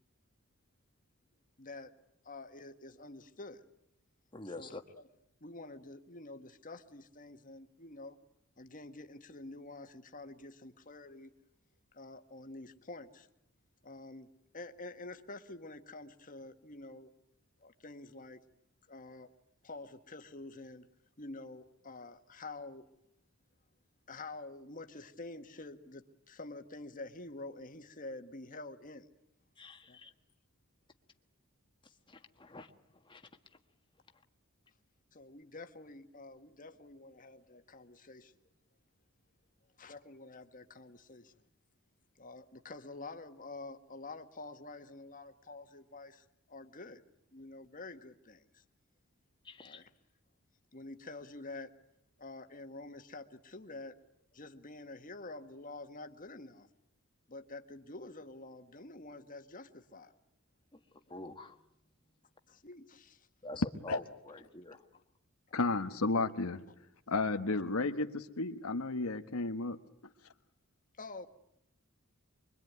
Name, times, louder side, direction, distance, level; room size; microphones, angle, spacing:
voice 1, 1.6-1.9 2.2-3.6 4.6-4.8 5.4-8.2 8.6-11.3 11.9-13.3 13.8-14.3 14.5-17.1 17.6-18.4 18.8-19.3 19.6-20.9 21.2-22.9 24.1-29.1 29.9-30.0 35.1-38.4 39.8-41.3 42.2-48.6 49.6-49.9 50.7-51.7 52.2-54.0 54.3-56.7 57.3-60.2 62.5-63.3 65.5-65.7 71.0-71.3, left 2 dB, 40° left, 1.7 m, -48 dB
voice 2, 4.3-4.8 29.6-30.1 31.8-33.6 49.4-49.8 60.7-61.6 63.4-64.9, left 2 dB, 20° left, 1.6 m, -48 dB
voice 3, 65.5-66.7 67.1-69.8, left 3 dB, 85° left, 1.4 m, -32 dB
25.0 x 23.5 x 9.5 m
head